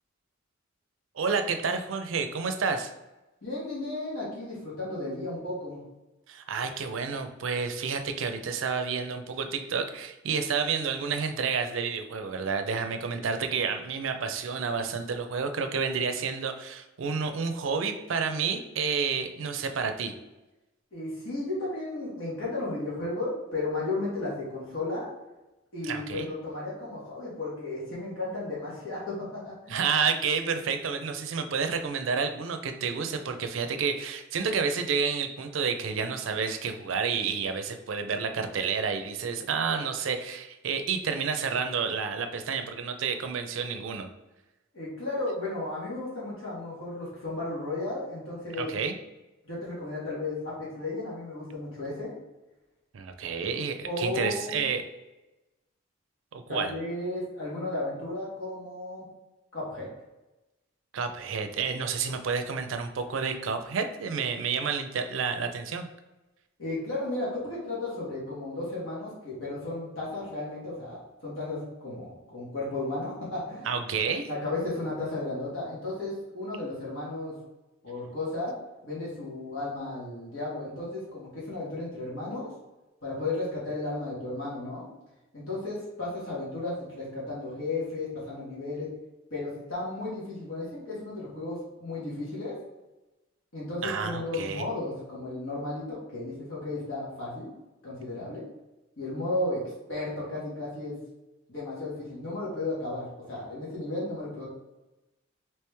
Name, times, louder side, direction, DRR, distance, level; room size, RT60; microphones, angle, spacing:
voice 1, 1.2-2.9 6.3-20.1 25.8-26.3 29.7-44.1 48.6-48.9 52.9-54.8 56.3-56.7 60.9-65.9 73.7-74.3 93.8-94.7, right 5 dB, 75° right, 7 dB, 0.4 m, -30 dB
voice 2, 3.4-5.8 20.9-25.1 25.7-29.8 44.7-48.7 49.4-52.1 53.8-54.6 56.5-59.0 59.5-59.9 66.6-73.7 74.3-77.3 77.8-78.5 78.8-82.5 83.0-84.8 85.3-88.9 89.3-92.5 93.5-97.5 97.8-98.4 99.0-99.6 99.9-100.9 101.5-104.5, left 2 dB, 85° left, -7 dB, 1.5 m, -34 dB
3.1 x 3.1 x 3.3 m, 1.0 s
head